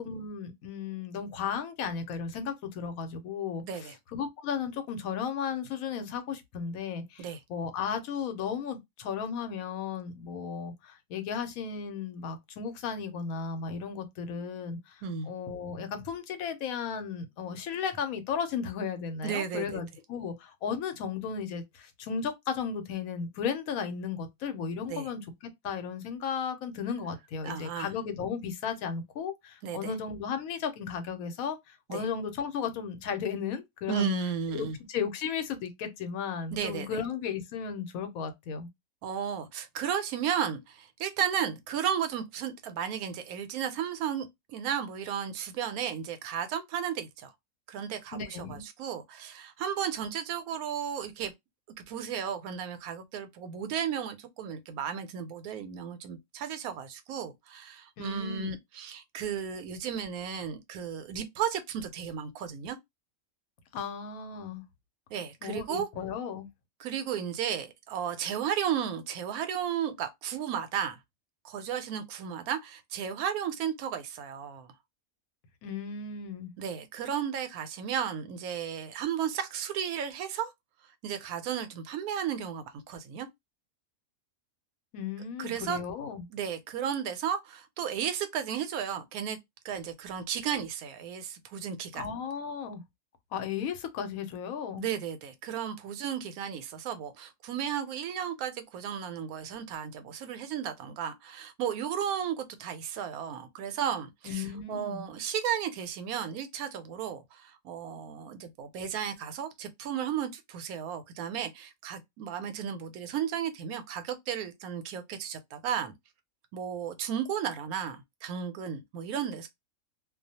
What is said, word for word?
음 '너무 과한 게 아닐까.' 이런 생각도 들어 가지고 네네. 그것보다는 쪼끔 저렴한 수준에서 사고 싶은데 네. 뭐 아주 너무 저렴하면 뭐 얘기하신 막 중국산이거나 막 이런 것들은 음. 어 약간 품질에 대한 어 신뢰감이 떨어진다고 해야 되나요? 그래 네네네네. 가지고 어느 정도는 이제 '중저가 정도 되는 브랜드가 있는 것들 뭐 이런 네. 거면 좋겠다.' 이런 생각은 드는 것 같아요. 이제 아. 가격이 너무 비싸지 않고 어느 네네. 정도 합리적인 가격에서 어느 네. 정도 청소가 좀 잘 되는 그런 욕 음음음음. 제 욕심일 수도 있겠지만 좀 네네네. 그런 게 있으면 좋을 것 같아요. 어 그러시면 일단은 그런 거 좀 무슨 아 만약에 인제 엘지나 삼성이나 뭐 이런 주변에 인제 가전 파는 데 있죠. 그런 데 가 보셔 네. 가지고 한번 전체적으로 이렇게 이렇게 보세요. 그런 다음에 가격대를 보고 모델명을 쪼끔 이렇게 마음에 드는 모델명을 좀 찾으셔 가지고 음. 음 그 요즘에는 그 리퍼 제품도 되게 많거든요. 아. 예. 어 그리고, 리퍼요? 그리고 인제 어 재활용, 재활용 그러니까 구마다 거주하시는 구마다 재활용 센터가 있어요. 음. 네. 그런 데 가시면 인제 한번 싹 수리를 해서 인제 가전을 좀 판매하는 경우가 많거든요. 그 음 그래서 그래요? 네 그런 데서 또 에이에스까지 해 줘요. 걔네가 인제 그런 기간이 있어요, 에이에스 보증 기간. 아. 아 에이에스까지 해 줘요? 네네네. 그런 보증 기간이 있어서 뭐 구매하고 일 년까지 고장 나는 거에서는 다 인제 뭐 수리를 해 준다든가 뭐 요런 것도 다 있어요. 그래서 음. 어 시간이 되시면 일 차적으로 어 이제 뭐 매장에 가서 제품을 한번 쭉 보세요. 그다음에 가 마음에 드는 모델이 선정이 되면 가격대를 일단 기억해 두셨다가 뭐 중고나라나 당근 뭐 이런 데서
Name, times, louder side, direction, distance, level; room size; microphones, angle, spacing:
voice 1, 0.0-14.9 15.3-25.2 25.6-34.1 34.5-38.7 48.1-48.6 58.0-58.5 63.7-64.6 65.4-66.5 75.6-76.5 84.9-86.3 92.0-92.8 93.3-94.8 104.3-105.0, left 6 dB, 80° left, 1.0 m, -35 dB
voice 2, 3.6-3.9 7.2-7.4 15.0-15.3 19.2-19.8 24.9-25.1 27.4-27.9 29.6-29.9 31.9-32.0 33.9-34.8 36.5-37.0 39.0-47.3 47.7-51.3 51.9-62.8 65.1-65.9 66.8-71.0 71.4-74.7 76.6-80.5 81.0-83.3 85.4-85.8 86.3-89.4 89.6-92.1 94.8-115.9 116.5-119.5, right 8 dB, 90° right, 1.0 m, -34 dB
2.4 x 2.2 x 2.7 m
omnidirectional pair, 1.5 m